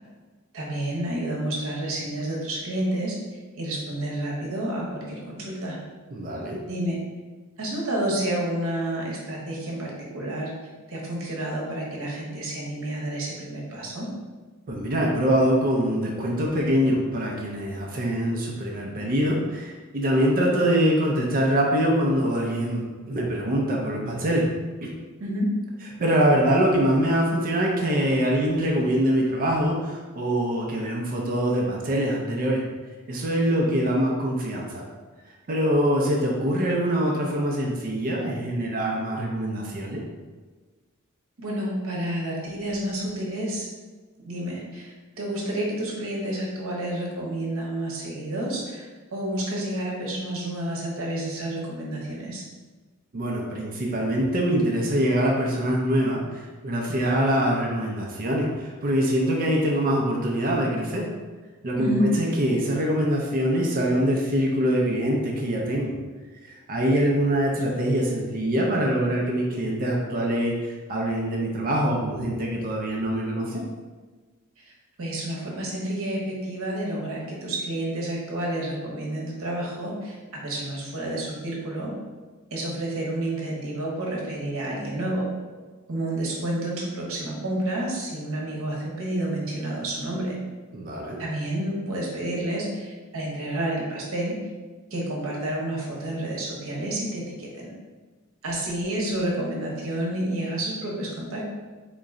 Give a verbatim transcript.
También ayuda a mostrar reseñas de otros clientes y responder rápido a cualquier consulta. Dime, ¿has notado si alguna estrategia en particular te ha funcionado para que la gente se anime a dar ese primer paso? Pues mira, he probado con descuentos pequeños para quienes hacen su primer pedido y también trato de contestar rápido cuando alguien me pregunta por los pasteles. Pero la verdad lo que más me ha funcionado es que alguien recomiende mi trabajo o que vean fotos de pasteles anteriores. Eso es lo que da más confianza. Pero ¿se te ocurre alguna otra forma sencilla de generar más recomendaciones? Bueno, para darte ideas más útiles, dime, ¿te gustaría que tus clientes actuales recomiendan más seguidos o buscas llegar a personas nuevas a través de esas recomendaciones? Bueno, principalmente me interesa llegar a personas nuevas gracias a las recomendaciones, porque siento que ahí tengo más oportunidad de crecer. Lo que me Ujú. cuesta es que esas recomendaciones salgan del círculo de clientes que ya tengo. ¿Hay alguna estrategia sencilla para lograr que mis clientes actuales hablen de mi trabajo con gente que todavía no me conoce? Pues una forma sencilla y efectiva de lograr que tus clientes actuales recomienden tu trabajo a personas fuera de su círculo es ofrecer un incentivo por referir a alguien nuevo, como un descuento en su próxima compra si un amigo hace un pedido mencionado a su nombre. Vale. También puedes pedirles, al entregar el pastel, que compartan una foto en redes sociales y te etiqueten. Así su recomendación llega a sus propios contactos.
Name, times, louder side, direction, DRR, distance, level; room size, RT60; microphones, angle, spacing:
voice 1, 0.5-3.2 3.6-5.8 6.7-7.0 7.6-10.5 10.9-14.1 25.2-25.5 41.4-43.7 44.2-52.4 61.8-62.1 74.6-74.7 75.0-81.9 82.5-85.3 85.9-90.4 91.2-94.4 94.9-97.7 98.4-101.4, right 1 dB, 70° right, -3 dB, 0.9 m, -29 dB
voice 2, 6.1-6.6 14.7-24.5 24.8-24.9 26.0-32.6 33.1-34.8 35.5-40.0 53.1-61.1 61.6-65.9 66.4-73.6 90.7-91.2, equal, 40° right, -2 dB, 0.5 m, -24 dB
3.8 x 2.1 x 3.6 m, 1.3 s
head